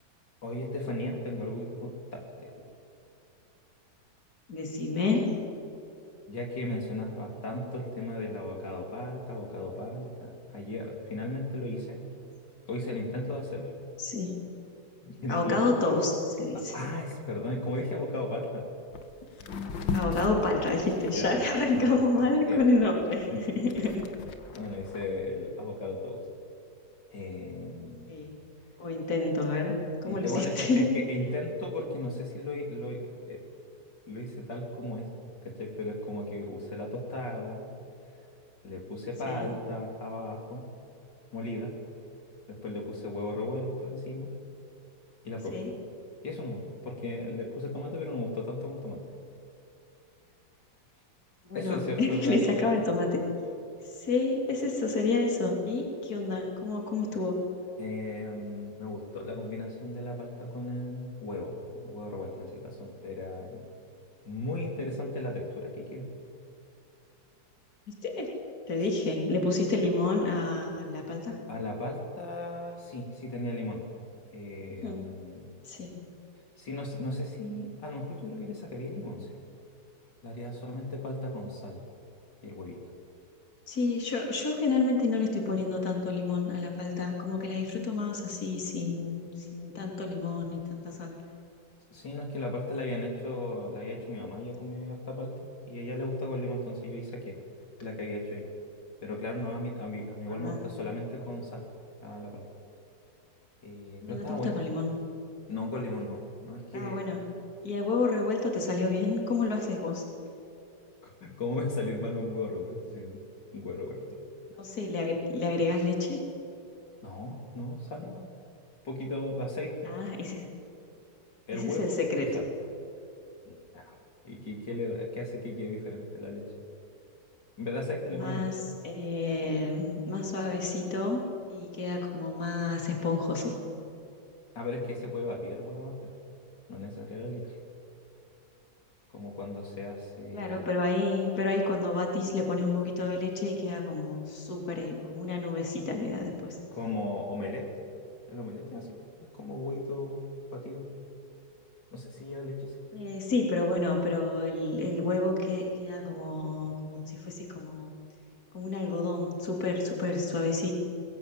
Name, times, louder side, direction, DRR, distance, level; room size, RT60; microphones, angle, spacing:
voice 1, 0.4-2.5 6.3-12.0 12.7-13.7 15.0-15.6 16.7-18.6 21.1-21.5 22.5-22.6 24.5-26.2 27.1-28.1 30.1-33.4 34.1-35.1 35.4-37.7 38.6-40.7 41.3-41.7 42.5-44.3 45.2-45.6 46.2-49.0 51.5-52.6 57.8-63.6 64.3-66.1 71.5-73.8 74.3-75.5 76.6-79.3 80.2-81.8 82.4-82.8 91.9-95.4 95.7-97.4 97.8-98.5 99.0-101.6 102.0-102.4 103.6-104.6 105.5-107.2 111.0-113.2 113.5-114.0 117.0-118.3 118.8-120.0 121.5-121.9 122.3-122.4 123.5-124.0 124.2-126.5 127.6-128.5 134.6-136.1 136.7-137.6 139.1-140.6 146.7-147.7 148.3-150.2 150.5-150.9 151.9-152.7, left 2 dB, 70° left, 0 dB, 3.9 m, -36 dB
voice 2, 4.5-5.4 14.0-14.4 15.3-16.8 19.9-24.0 28.1-28.4 28.8-29.7 30.0-31.0 39.3-39.6 45.5-45.7 51.4-53.2 53.8-57.4 67.9-68.3 68.7-71.4 74.8-75.1 75.6-76.0 83.7-91.1 100.3-100.7 104.0-105.0 106.7-107.2 107.6-110.0 114.6-116.2 119.9-120.5 121.5-122.4 128.1-131.2 131.5-133.5 140.3-146.6 152.9-157.9 158.5-160.7, left 3 dB, 55° left, 1 dB, 3.7 m, -29 dB
sound 1, 18.4-18.5 18.9-19.1 19.4-22.1 22.6-25.1, left 5 dB, 90° left, 2.1 m, -36 dB
22.0 x 21.0 x 9.3 m, 2.6 s
omnidirectional pair, 2.0 m